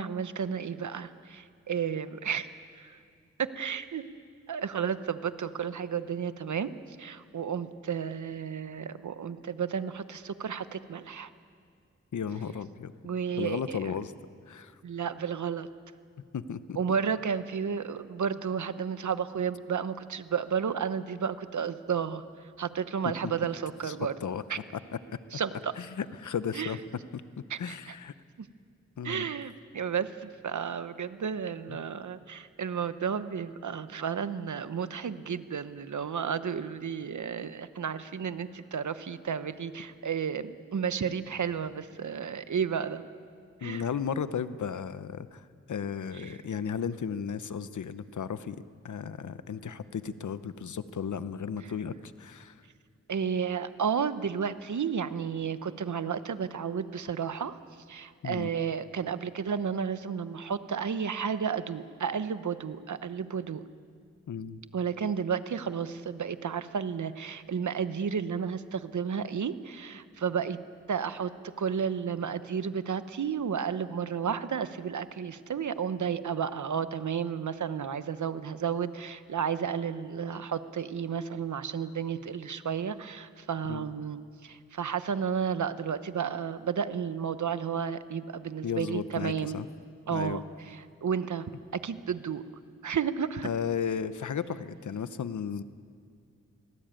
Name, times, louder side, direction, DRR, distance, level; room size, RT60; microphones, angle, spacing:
voice 1, 0.0-2.5 2.8-3.0 3.4-4.0 4.5-6.7 7.0-11.3 13.0-13.8 14.8-15.7 16.7-22.2 22.6-24.2 24.5-24.6 25.3-25.7 26.5-26.8 27.5-27.9 28.4-28.5 29.0-43.0 43.6-43.8 46.1-46.4 51.6-51.7 53.1-57.6 57.9-63.6 64.7-70.6 70.9-71.3 71.6-89.6 90.1-92.4 92.8-93.5, right 7 dB, 80° right, 12 dB, 1.0 m, -32 dB
voice 2, 12.1-12.9 13.4-14.1 14.5-14.7 16.3-16.8 23.8-24.0 24.2-24.4 25.8-26.8 27.1-27.2 27.6-28.1 29.0-29.3 31.7-31.8 43.6-45.4 45.7-48.6 48.8-52.5 58.2-58.5 64.3-64.6 83.7-83.8 88.6-89.6 90.1-90.4 93.4-95.6, left 7 dB, 90° left, 13 dB, 0.8 m, -34 dB
24.5 x 19.0 x 9.0 m, 2.3 s
wide cardioid pair, 70°, 29 cm